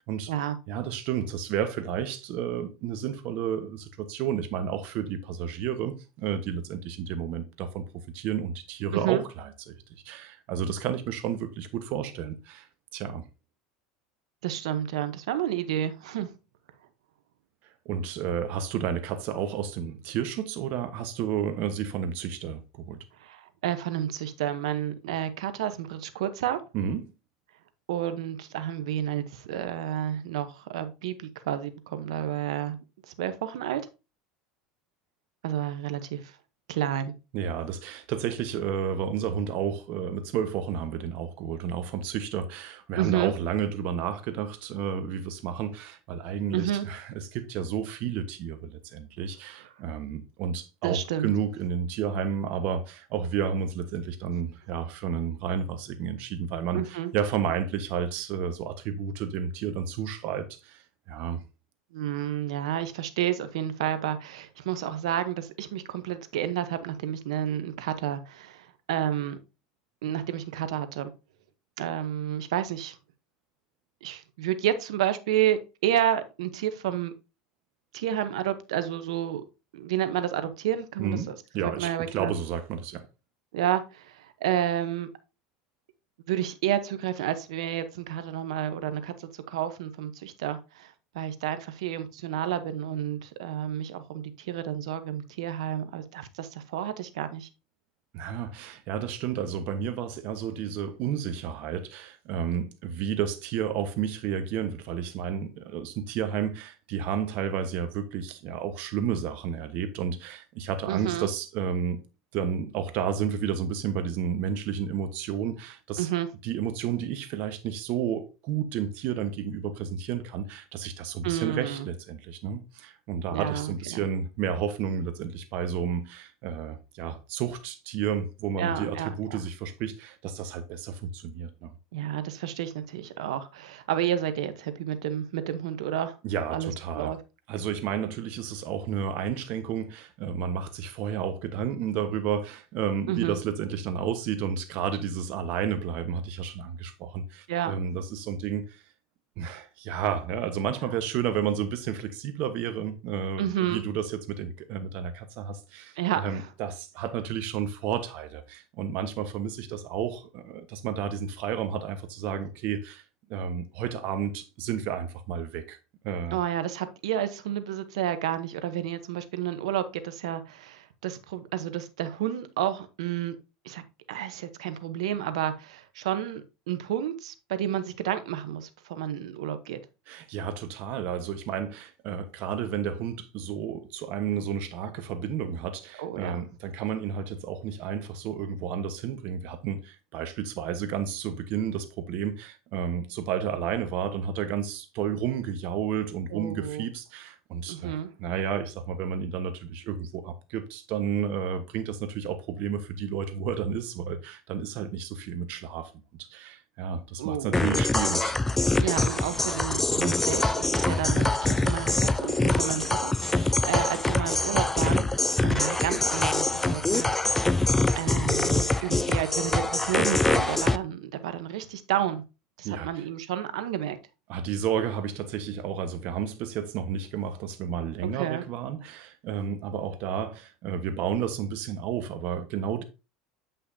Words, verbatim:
Und Ja. ja, das stimmt. Das wäre vielleicht, äh, 'ne sinnvolle Situation. Ich meine auch für die Passagiere, äh, die letztendlich in dem Moment davon profitieren und die Tiere auch Mhm. gleichzeitig. Also, das kann ich mir schon wirklich gut vorstellen. Tja. Das stimmt, ja. Das wäre mal 'ne Idee. Und, äh, hast du deine Katze auch aus dem Tierschutz oder hast du, äh, sie von 'nem Züchter geholt? Äh, von 'nem Züchter. Mein, äh, Kater ist 'n British Kurzhaar Mhm. und da haben wir ihn als, äh, noch, äh, Baby quasi bekommen. Da war er zwölf Wochen alt. Also, relativ klein. Ja, das tatsächlich, äh, war unser Hund auch äh, mit zwölf Wochen haben wir den auch geholt und auch vom Züchter. Wir haben da auch Mhm. lange drüber nachgedacht, äh, wie wir's machen, weil eigentlich Mhm. es gibt ja so viele Tiere letztendlich, ähm, und Das auch stimmt. genug in den Tierheimen, aber auch wir haben uns letztendlich dann, ja, für 'nen Reinrassigen entschieden, weil man Mhm. ja vermeintlich halt, äh, so Attribute dem Tier dann zuschreibt. Ja. Hm, ja, ich verstehe es auf jeden Fall, aber ich muss auch sagen, dass ich mich komplett geändert habe, nachdem ich 'nen 'n Kater ähm, nachdem ich 'n Kater hatte. Ähm, ich weiß nicht, ich würde jetzt zum Beispiel eher 'n Tier vom Tierheim adopt also, so wie nennt man das, adoptieren? Kann man das Mhm. das Ja, sagt man ja ich bei glaube, so Kindern. sagt man das, ja. Ja, ähm, würde ich eher zugreifen, als mir jetzt 'n Kater noch mal oder 'ne Katze zu kaufen vom Züchter, weil ich da einfach viel emotionaler bin und, äh, mich auch um die Tiere dann sorge im Tierheim. Also, das das davor hatte ich gar nicht. Na, ja, das stimmt. Also, bei mir war's eher so diese Unsicherheit, ähm, wie das Tier auf mich reagieren wird, weil ich meine, aus 'n Tierheim, die haben teilweise ja wirklich, ja, auch schlimme Sachen erlebt und ich hatte Angst, Mhm. dass, ähm, dann auch da sind wir wieder so 'n bisschen bei diesen menschlichen Emotionen, dass Mhm. die Emotionen, die ich vielleicht nicht so gut dem Tier dann gegenüber präsentieren kann, dass sich das so 'n bisschen rächt Mhm. letztendlich, ne? Und da hatte ich Ja, so 'n okay. bisschen mehr Hoffnung letztendlich bei so 'm, äh, ja, Zuchttier, wo man die Ja, ja, Attribute ja. sich verspricht, dass das halt besser funktioniert, ne? Ja, das verstehe ich natürlich auch. Aber ihr seid ja jetzt happy mit dem mit dem Hund, oder? Ja, Alles gut total. läuft. Also, ich meine, natürlich ist es auch 'ne Einschränkung. Äh, man macht sich vorher auch Gedanken darüber, ähm, wie das Mhm. letztendlich dann aussieht und grade dieses Alleinebleiben hatte ich ja schon angesprochen. Ja. Ähm, das ist so 'n Ding ja, ne, also, manchmal wär's schöner, wenn man so 'n bisschen flexibler wäre, äh, wie Mhm. du das jetzt mit den äh, mit deiner Katze hast. Ja. Ähm, das hat natürlich schon Vorteile und manchmal vermisse ich das auch, äh, dass man da diesen Freiraum hat, einfach zu sagen: „Okay, ähm, heute Abend sind wir einfach mal weg.“ Äh Oh ja, das habt ihr als Hundebesitzer ja gar nicht. Oder wenn ihr zum Beispiel in 'nen Urlaub geht, ist ja das Prob also, dass der Hund auch, hm ich sage ah, ist jetzt kein Problem, aber schon 'n Punkt, bei dem man sich Gedanken machen muss, bevor man in Urlaub geht. Ja, total. Also, ich meine, äh, grade wenn der Hund so zu einem so 'ne starke Verbindung hat, Oh ja. ähm, dann kann man ihn halt jetzt auch nicht einfach so irgendwo anders hinbringen. Wir hatten beispielsweise ganz zu Beginn das Problem, ähm, sobald er alleine war, dann hat er ganz doll rumgejault und Oh. rumgefiepst und, äh, Mhm. na ja, ich sage mal, wenn man ihn dann natürlich irgendwo abgibt, dann, äh, bringt das natürlich auch Probleme für die Leute, wo er dann ist, weil dann ist halt nicht so viel mit Schlafen und ja, das macht's Oh. natürlich schwierig. Ja, und auch für den für den Hund selbst ist es ja dann für meinen Hund für meinen Papa äh, als wir mal im Urlaub waren, 'ne ganz andere Situation. Ähm, wie als wenn er Depressionen kriegt. Der war dann der war dann richtig down. Das hat Ja. man ihm schon angemerkt. Ah, die Sorge habe ich tatsächlich auch. Also, wir haben's bis jetzt noch nicht gemacht, dass wir mal länger Okay. weg waren. Ähm, aber auch da äh, wir bauen das so 'n bisschen auf, aber genau d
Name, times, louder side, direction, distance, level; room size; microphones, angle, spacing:
voice 1, 0.0-0.3 0.7-9.8 10.0-13.3 17.8-23.0 26.7-27.1 37.3-61.4 81.0-83.1 98.1-112.0 112.3-116.1 116.4-131.7 136.2-137.1 137.5-148.8 149.4-163.0 163.3-165.8 166.0-166.4 180.1-205.9 206.2-208.3 222.6-222.9 224.3-232.8, right 8 dB, 60° right, 1.2 m, -31 dB
voice 2, 8.9-9.2 14.4-16.3 23.2-26.6 27.9-32.8 33.1-33.8 35.4-36.3 36.7-37.1 43.0-43.3 46.5-46.9 50.8-51.3 56.7-57.1 61.9-69.4 70.0-71.1 71.8-73.0 74.0-77.2 77.9-79.4 79.7-82.4 83.5-85.1 86.3-97.5 110.9-111.3 116.0-116.3 121.2-121.9 123.3-124.0 128.6-129.4 131.9-136.2 136.5-137.2 143.1-143.4 147.5-147.8 153.4-153.8 156.0-156.5 166.3-173.4 173.6-173.8 174.1-179.8 186.0-186.4 196.3-196.8 197.7-198.1 207.2-207.6 208.8-217.4 218.0-222.2 222.6-224.0 228.1-228.4, right 11 dB, 85° right, 0.9 m, -30 dB
sound 1, 207.5-220.8, left 2 dB, 10° left, 0.4 m, -25 dB
8.5 x 5.5 x 2.7 m
supercardioid pair, 100°, 3 cm